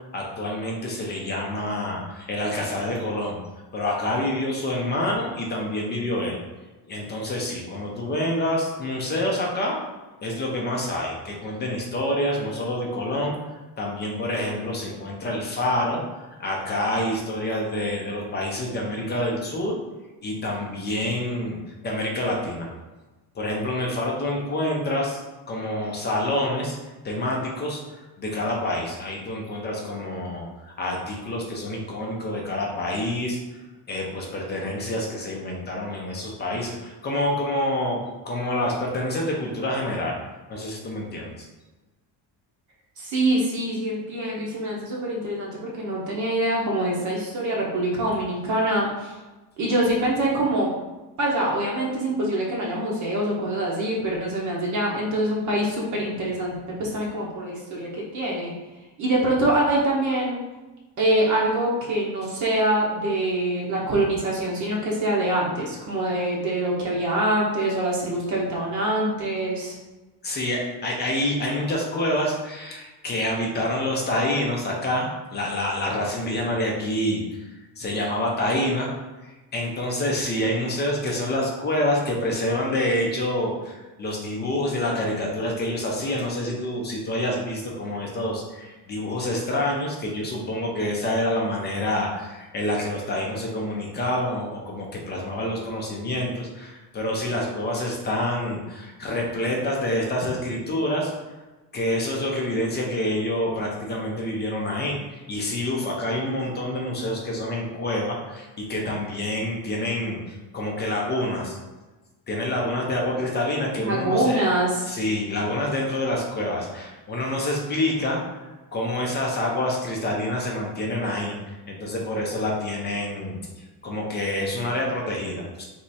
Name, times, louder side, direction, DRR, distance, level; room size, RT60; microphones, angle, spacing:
voice 1, 0.1-3.4 3.7-6.4 6.9-9.8 10.2-13.3 13.8-19.8 20.2-21.6 21.8-22.7 23.4-25.2 25.5-26.8 27.0-27.8 28.2-33.4 33.9-40.2 40.5-41.5 70.2-78.9 79.2-101.1 101.7-111.6 112.3-114.4 114.9-118.5 118.7-125.6, left 1 dB, 25° left, -1 dB, 0.6 m, -27 dB
voice 2, 43.0-49.2 49.6-50.7 51.2-58.5 59.0-60.4 61.0-69.8 70.3-70.4 113.8-114.8, right 1 dB, 40° right, -3 dB, 0.9 m, -24 dB
3.5 x 3.1 x 4.1 m, 1.1 s
cardioid pair, 175°, 45 cm